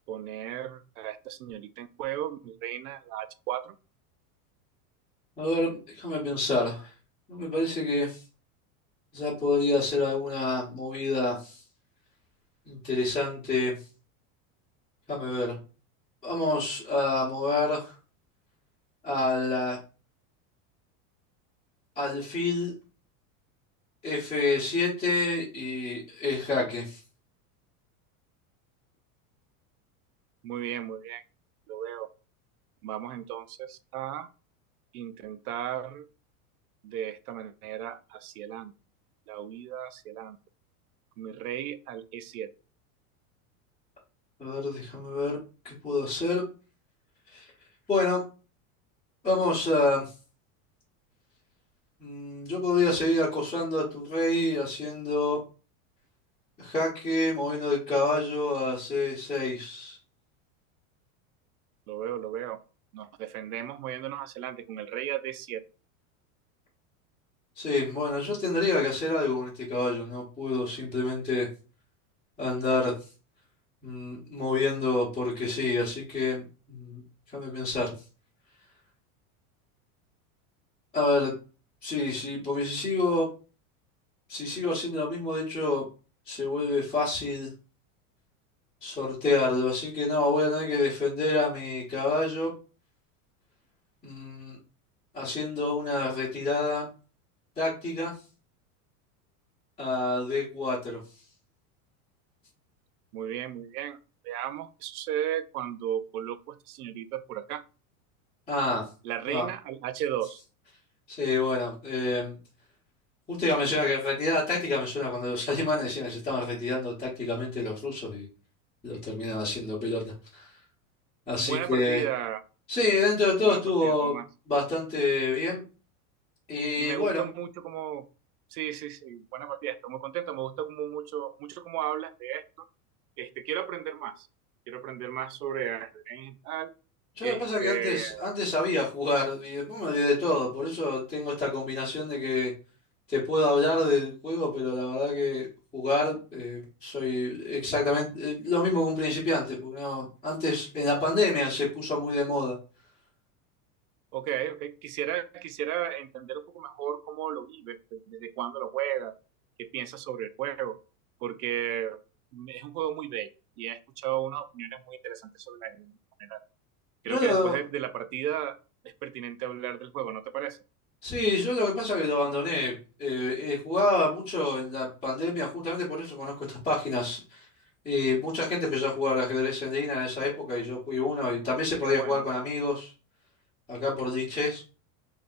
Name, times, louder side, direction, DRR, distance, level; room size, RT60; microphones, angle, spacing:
voice 1, 0.1-3.8 30.4-31.2 31.7-32.1 32.8-34.3 34.9-36.1 36.8-38.7 39.3-40.4 41.2-42.5 61.9-62.6 62.9-65.6 103.1-104.0 104.2-107.6 109.0-110.4 121.4-122.4 123.4-124.2 126.8-128.0 128.5-132.4 133.2-134.3 134.7-136.7 137.2-138.3 154.1-159.1 159.6-160.8 161.2-162.0 162.3-163.3 163.6-166.4 167.0-168.6 168.8-170.6 181.8-182.2, right 11 dB, 85° right, 13 dB, 0.6 m, -35 dB
voice 2, 5.4-6.9 7.3-8.2 9.1-11.6 12.7-13.8 15.1-15.6 16.2-17.9 19.0-19.8 22.0-22.7 24.0-27.0 44.4-45.4 45.6-46.4 47.3-47.4 47.9-48.2 49.2-50.1 52.0-55.4 56.6-60.0 67.6-71.5 72.4-72.9 73.8-77.0 77.3-77.9 80.9-81.3 81.8-83.3 84.3-85.8 86.3-87.5 88.8-92.5 94.0-94.6 95.1-96.9 97.6-98.1 99.8-101.0 108.5-108.8 109.3-109.5 111.1-112.4 113.3-118.3 118.8-120.0 120.3-120.5 121.3-122.0 122.7-124.1 124.5-125.6 126.5-127.2 137.2-142.5 143.1-145.5 145.7-152.5 167.1-167.6 171.0-172.7 173.0-177.4 177.8-182.9 183.7-184.6, left 2 dB, 15° left, -8 dB, 1.1 m, -28 dB
3.3 x 2.8 x 2.5 m, 0.34 s
supercardioid pair, 140°, 44 cm